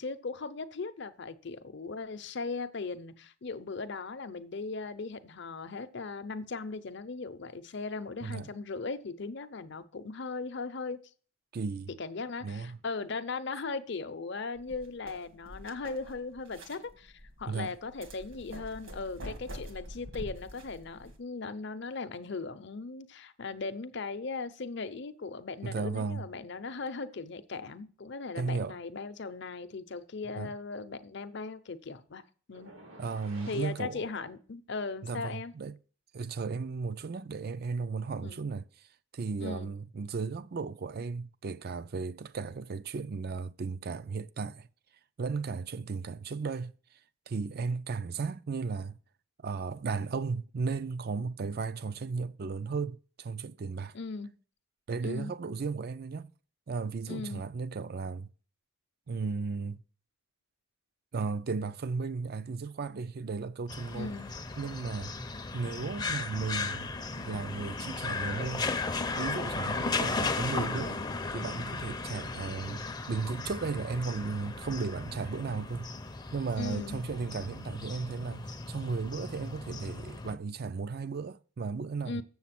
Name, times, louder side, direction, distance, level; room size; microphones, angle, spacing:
voice 1, 0.0-11.0 12.0-32.2 32.5-32.7 33.5-35.5 38.2-38.4 39.4-39.7 53.9-54.3 55.0-55.3 57.1-57.4 63.9-64.3 76.6-77.0 82.1-82.2, left 4 dB, 55° left, 0.7 m, -38 dB
voice 2, 11.5-11.9 12.4-12.8 17.5-17.7 25.6-26.3 28.4-28.8 30.4-30.5 33.0-34.1 35.0-35.8 36.1-38.9 39.1-44.7 45.2-47.0 47.3-49.0 49.4-54.0 54.9-56.3 56.7-58.3 59.1-59.8 61.1-64.2 64.6-65.1 65.5-66.9 67.2-68.7 69.2-71.0 71.3-75.9 76.3-82.2, right 4 dB, 50° right, 0.4 m, -35 dB
sound 1, 14.6-21.2, equal, 70° right, 1.7 m, -46 dB
sound 2, 32.5-33.8, right 2 dB, 90° right, 2.1 m, -51 dB
sound 3, 63.7-80.3, left 3 dB, 20° left, 0.5 m, -36 dB
7.3 x 7.2 x 5.9 m
head